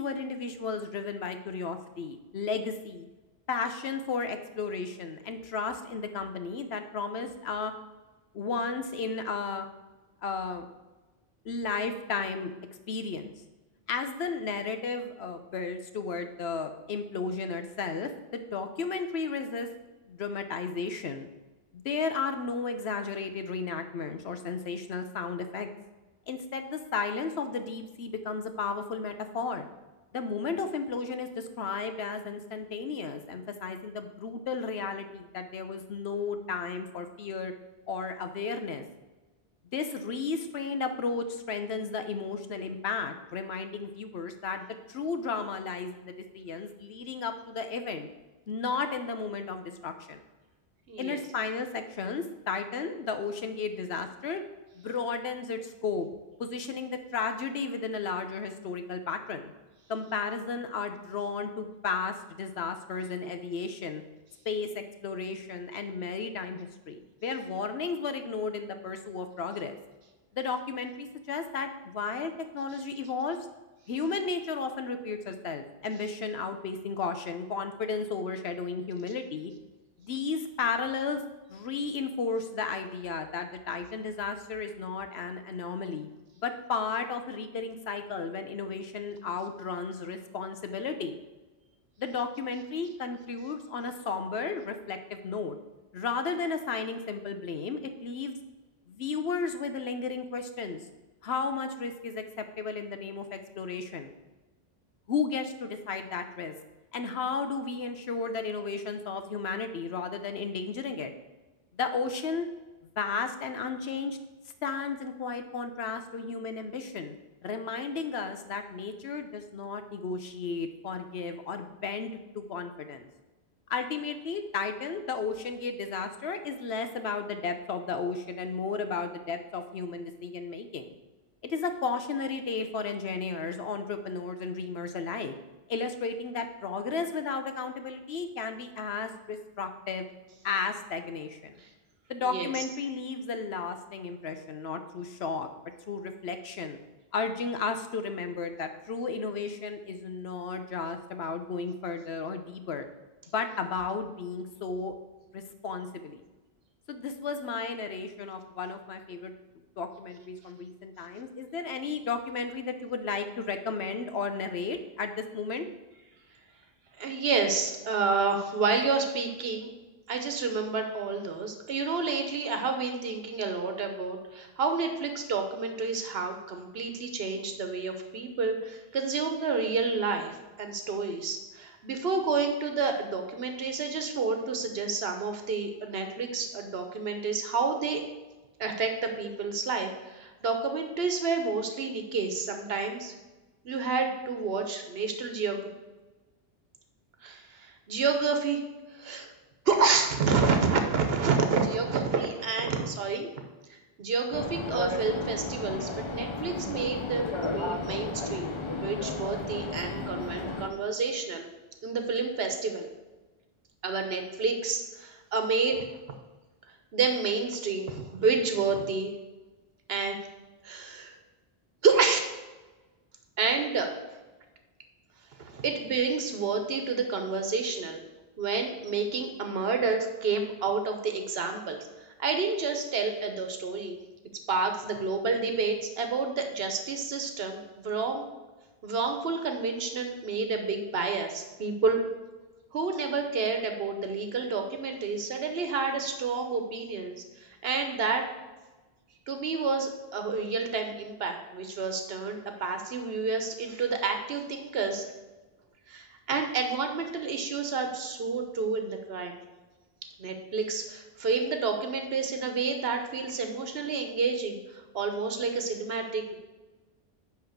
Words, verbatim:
were individuals driven by curiosity, legacy, passion for exploration, and trust in the company that promised a once in a, a lifetime experience. As the narrative uh, builds toward the implosion itself, the documentary resists dramatization. There are no exaggerated reenactments or sensational sound effects. Instead, the silence of the deep sea becomes a powerful metaphor. The moment of implosion is described as instantaneous, emphasizing the brutal reality that there was no time for fear or awareness. This restrained approach strengthens the emotional impact, reminding viewers that the true drama lies in the decisions leading up to the event, not in the moment of destruction. In its Yes. final sections, Titan, the Ocean Gate disaster, broadens its scope, positioning the tragedy within a larger historical pattern. Comparison are drawn to past disasters in aviation, space exploration, and maritime history, where warnings were ignored in the pursuit of progress. The documentary suggests that while technology evolves, human nature often repeats itself, ambition outpacing caution, confidence overshadowing humility. These parallels reinforce the idea that the Titan disaster is not an anomaly, but part of a recurring cycle when innovation outruns responsibility. The documentary concludes on a somber, reflective note. Rather than assigning simple blame, it leaves viewers with lingering questions. How much risk is acceptable in the name of exploration? Who gets to decide that risk? And how do we ensure that innovation solves humanity rather than endangering it? The ocean, vast and unchanged, stands in quiet contrast to human ambition, reminding us that nature does not negotiate, forgive, or bend to confidence. Ultimately, Titan, the Ocean Gate disaster, is less about the depth of the ocean and more about the depth of human decision making. It is a cautionary tale for engineers, entrepreneurs, and dreamers alike, illustrating that progress without accountability can be as destructive as stagnation. The Yes. documentary leaves a lasting impression, not through shock, but through reflection, urging us to remember that true innovation is not just about going further or deeper, but about being so responsibly. So, this was my narration of one of my favorite documentaries from recent times. Is there any documentary that you would like to recommend or narrate at this moment? Yes, uh, while you're speaking, I just remembered all those. You know, lately I have been thinking a lot about how Netflix documentaries have completely changed the way of people consume the real life and stories. Before going to the documentaries, I just want to suggest some of the Netflix uh, documentaries, how they affect the people's life. Documentaries were mostly Nikke's. Sometimes you had to watch National Geog- Geography geography and sorry geographic uh, film festivals, but Netflix made them go mainstream, binge worthy and conver- conversational in the film festival. Our Netflix uh, made them mainstream, binge worthy and and uh, it brings worthy to the conversational. When making a murders came out of the examples, I didn't just tell uh, the story. It sparks the global debates about the justice system. Wrong, wrongful convention made a big bias. People who never cared about the legal documentaries suddenly had a strong opinions, and that to me was a real time impact, which was turned a passive viewers into the active thinkers. And environmental issues are so true in the crime. Netflix framed the documentaries in a way that feels emotionally engaging, almost like a cinematic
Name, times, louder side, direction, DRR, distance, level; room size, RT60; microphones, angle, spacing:
voice 1, 0.0-3.0 3.5-7.7 8.3-9.7 10.2-10.7 11.4-12.5 12.9-13.3 13.9-19.7 20.1-21.3 21.7-25.7 26.3-29.7 30.1-37.5 37.9-38.8 39.7-48.1 48.5-50.2 51.0-54.4 54.7-56.1 56.4-59.5 59.9-64.0 64.5-69.8 70.3-73.4 73.9-79.5 80.0-81.2 81.5-86.1 86.4-91.2 92.0-95.6 95.9-98.3 98.9-100.8 101.2-104.1 105.1-106.5 106.9-111.1 111.7-112.5 113.0-114.2 114.6-117.1 117.4-123.1 123.7-130.9 131.4-135.3 135.7-140.0 140.4-141.6 142.1-145.5 145.9-146.8 147.1-152.9 153.3-154.9 155.3-156.2 156.9-159.3 159.8-165.7, left 5 dB, 90° left, 8 dB, 1.0 m, -34 dB
voice 2, 50.9-51.2 141.6-141.7 142.2-142.6 167.0-169.7 170.1-188.0 188.6-193.1 193.6-195.7 197.2-198.6 198.9-199.3 199.7-203.3 203.7-211.4 211.8-212.9 213.8-215.9 216.9-219.1 219.9-220.2 220.6-221.2 221.8-222.2 223.4-223.9 225.4-228.0 228.4-234.0 234.5-238.2 238.8-242.0 242.7-248.3 249.3-255.1 255.9-259.4 260.2-266.3, right 4 dB, 75° right, 5 dB, 1.2 m, -29 dB
sound 1, 204.3-210.7, left 2 dB, 35° left, 0.6 m, -33 dB
10.5 x 3.6 x 6.6 m, 1.2 s
omnidirectional pair, 1.0 m